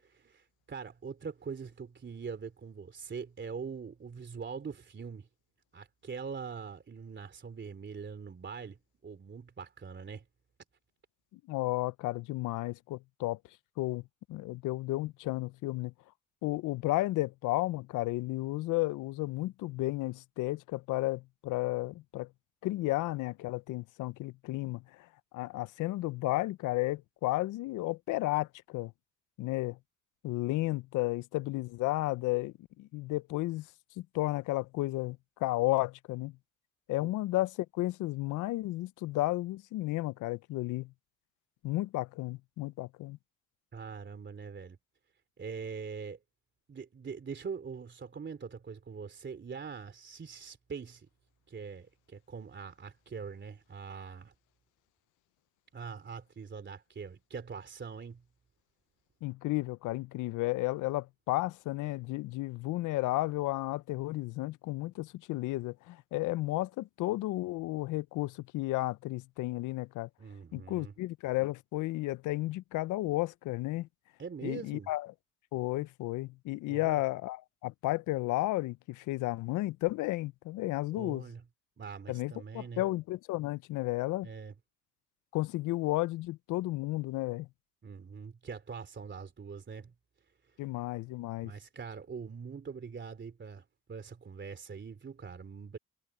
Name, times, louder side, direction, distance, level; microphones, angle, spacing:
voice 1, 0.0-5.3 5.7-8.8 9.0-10.2 37.0-37.1 43.7-44.8 45.4-46.2 46.7-51.1 51.5-54.3 55.7-58.2 70.2-70.9 74.2-74.9 76.7-77.0 80.9-81.4 81.8-82.8 84.2-84.5 87.8-89.9 91.4-95.8, right 5 dB, 40° right, 3.2 m, -43 dB
voice 2, 11.5-13.4 13.8-14.0 14.3-15.9 16.4-22.3 22.6-24.8 25.3-28.9 29.4-29.8 30.2-33.7 34.0-36.4 36.9-40.9 41.6-43.2 59.2-70.1 70.5-73.9 74.4-75.1 75.5-81.3 82.1-84.3 85.3-87.5 90.6-91.5, left 18 dB, 85° left, 0.5 m, -33 dB
cardioid pair, 90°, 30 cm